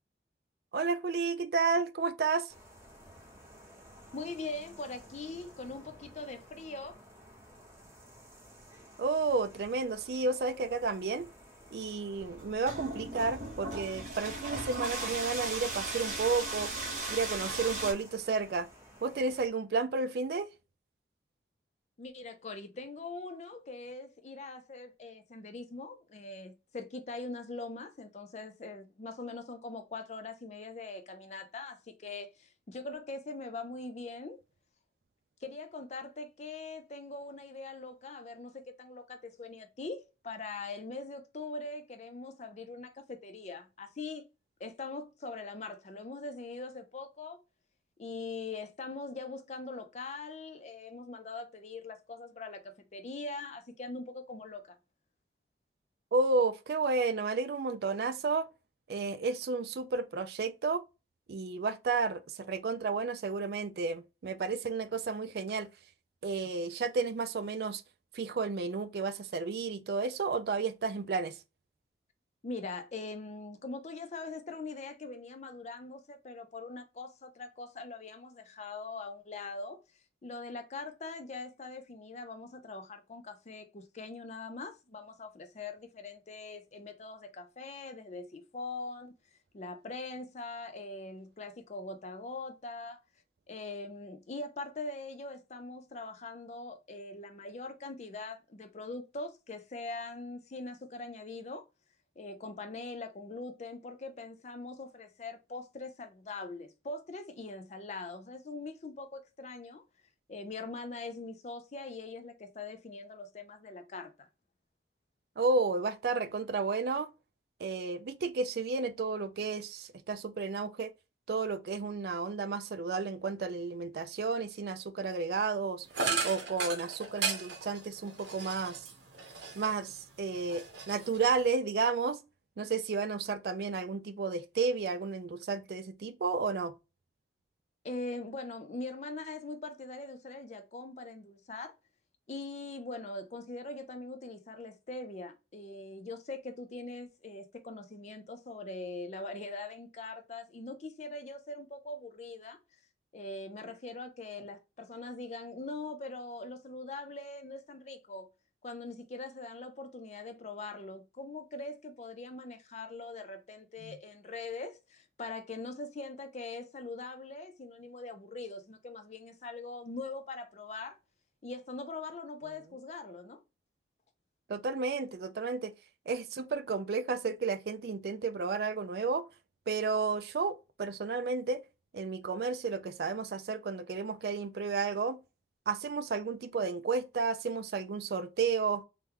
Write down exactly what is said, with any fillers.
Hola Juli, ¿qué tal? ¿Cómo estás? Muy bien, por aquí con un poquito de frío. Oh, tremendo, sí, vos sabés que acá también. Y me va a complicar porque para el fin de semana tenía ganas de ir a pasear un poco, ir a conocer un pueblito cerca. ¿Vos tenés algún plan para el fin de? Mira, Cori, tengo uno que es ir a hacer eh, senderismo. Eh, cerquita hay unas lomas, entonces eh, más o menos son como cuatro horas y media de caminata, así que yo creo que ese me va muy bien. Quería contarte que tengo una idea loca, a ver, no sé qué tan loca te suene a ti. Para el mes de octubre queremos abrir una cafetería. Así estamos sobre la marcha, lo hemos decidido hace poco y estamos ya buscando local, eh, hemos mandado a pedir las cosas para la cafetería, así que ando un poco como loca. Uf, qué bueno, me alegro un montonazo. Eh, es un súper proyecto y va a estar, se recontra bueno seguramente. Me parece una cosa muy genial. Eh, ¿ya tenés más o menos fijo el menú que vas a servir y todo eso o todavía estás en planes? Mira, em, como tú ya sabes, esta era una idea que venía madurándose, pero por una cosa, otra cosa, lo habíamos dejado a un lado. Lo de la carta ya está definida, vamos a trabajar con café cusqueño nada más, vamos a ofrecer diferentes eh, métodos de café, desde sifón, la prensa, el clásico gota a gota. Eh, y aparte de ello, estamos trabajando eh, la mayor cantidad de productos que sean sin azúcar añadido, eh, con panela, con gluten, porque pensamos ofrecer postres saludables, postres y ensaladas. Es un mix un poco extraño. Eh, mi hermana es mi socia y ella es la que está definiendo los temas de la carta. Oh, va a estar recontra bueno. Eh, viste que se viene todo lo que es, está súper en auge, todo lo que es una onda más saludable en cuanto a la alimentación y sin azúcar agregados o con azúcares endulzantes un poco más, más eh, naturales, digamos. No sé si van a usar también algún tipo de stevia, algún endulzante de ese tipo o no. Eh, bueno, mi hermana es muy partidaria de usar el yacón para endulzar y bueno, considero yo también utilizar la stevia. Eh, yo sé que tú tienes eh, este conocimiento sobre la variedad en cartas y no quisiera yo ser un poco aburrida. Eh, me refiero a que las personas digan, no, pero lo saludable no es tan rico, cuando ni siquiera se dan la oportunidad de probarlo. ¿Cómo crees que podría manejarlo de repente en redes para que no se sienta que es saludable, sinónimo de aburrido, sino que más bien es algo nuevo para probar y hasta no probarlo no puedes juzgarlo, ¿no? Totalmente, totalmente. Es súper complejo hacer que la gente intente probar algo nuevo, pero yo personalmente, en mi comercio, lo que sabemos hacer cuando queremos que alguien pruebe algo, hacemos algún tipo de encuesta, hacemos algún sorteo,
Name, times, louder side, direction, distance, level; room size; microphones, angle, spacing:
voice 1, 0.7-2.5 9.0-11.3 11.7-16.7 17.1-18.7 19.0-20.5 56.1-58.5 58.9-60.8 61.3-65.7 66.2-67.8 68.1-71.4 115.4-117.1 117.6-120.9 121.3-125.9 126.2-128.9 129.6-132.2 132.6-136.7 163.8-163.9 174.5-175.7 176.1-179.3 179.7-181.6 181.9-185.2 185.7-188.8, right 4 dB, 60° right, 0.4 m, -32 dB
at the airport, 2.5-19.5, equal, 15° right, 0.9 m, -55 dB
voice 2, 4.1-7.0 22.0-34.4 35.4-44.2 44.6-47.4 48.0-54.8 72.4-79.8 80.2-89.1 89.5-93.0 93.5-101.6 102.2-109.8 110.3-114.3 137.8-141.7 142.3-152.6 153.1-158.3 158.6-171.0 171.4-173.4, left 3 dB, 40° left, 0.4 m, -42 dB
sound 1, 12.2-17.9, right 2 dB, 40° right, 0.9 m, -37 dB
sound 2, 125.9-129.9 130.3-131.5, right 5 dB, 85° right, 0.9 m, -35 dB
3.5 x 2.2 x 2.9 m
head